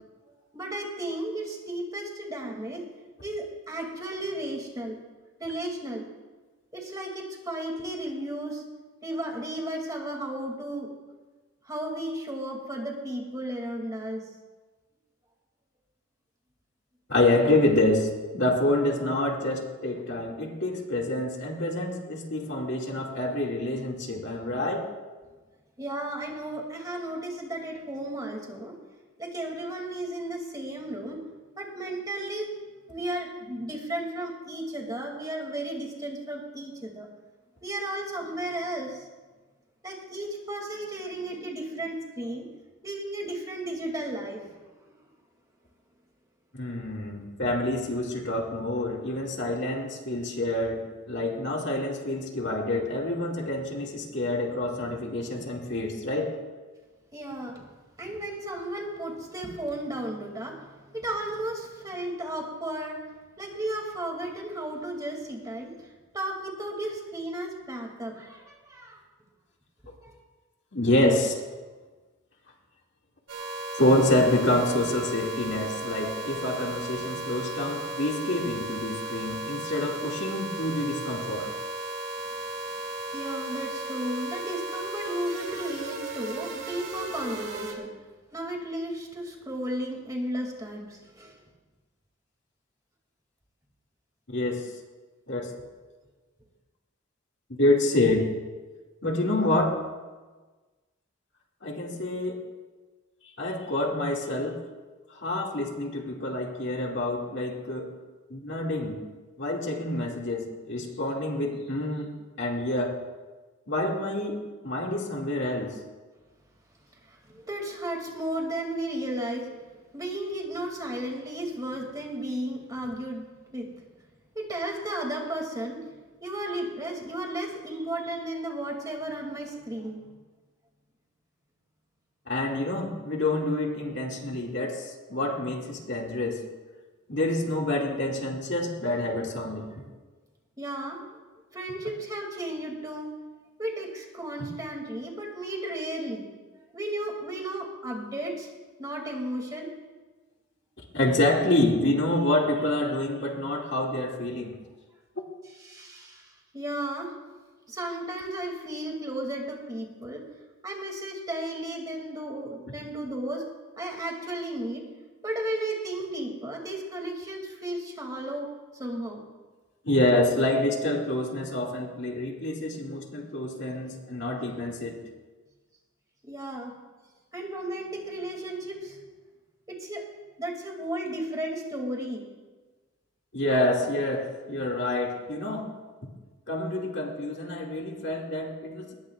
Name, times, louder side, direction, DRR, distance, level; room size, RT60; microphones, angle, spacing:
voice 1, 0.5-2.8 3.2-5.0 5.4-6.0 6.7-8.6 9.0-10.9 11.6-14.2 25.8-28.8 29.2-31.2 31.6-32.5 32.9-37.1 37.6-39.1 39.8-42.5 42.8-44.8 57.1-57.7 58.0-63.0 63.4-65.9 66.1-69.0 70.0-70.2 82.7-82.8 83.1-87.9 88.3-91.4 117.0-119.6 119.9-123.2 123.5-123.7 124.3-125.8 126.2-130.1 139.8-139.9 140.6-141.0 141.5-143.1 143.6-146.2 146.7-148.5 148.8-149.7 155.6-157.1 157.7-160.2 160.6-163.4 163.8-164.8 165.2-168.5 168.7-169.2 176.3-176.7 177.3-179.0 179.7-180.0 180.4-182.2, right 1 dB, 20° right, 0 dB, 2.6 m, -34 dB
voice 2, 17.1-24.9 46.6-56.4 70.7-71.3 73.7-81.5 94.3-94.7 95.3-95.5 97.5-98.3 99.0-99.8 101.6-102.4 103.4-104.6 105.2-107.9 108.3-109.1 109.4-112.1 112.4-113.0 113.7-115.8 132.3-136.5 137.1-139.7 150.9-154.6 169.8-175.0 183.3-185.7 186.5-188.9, left 1 dB, 60° left, -1 dB, 2.3 m, -27 dB
sound 1, 73.3-87.7, right 2 dB, 80° right, 3.8 m, -35 dB
21.0 x 20.5 x 2.5 m, 1.3 s
head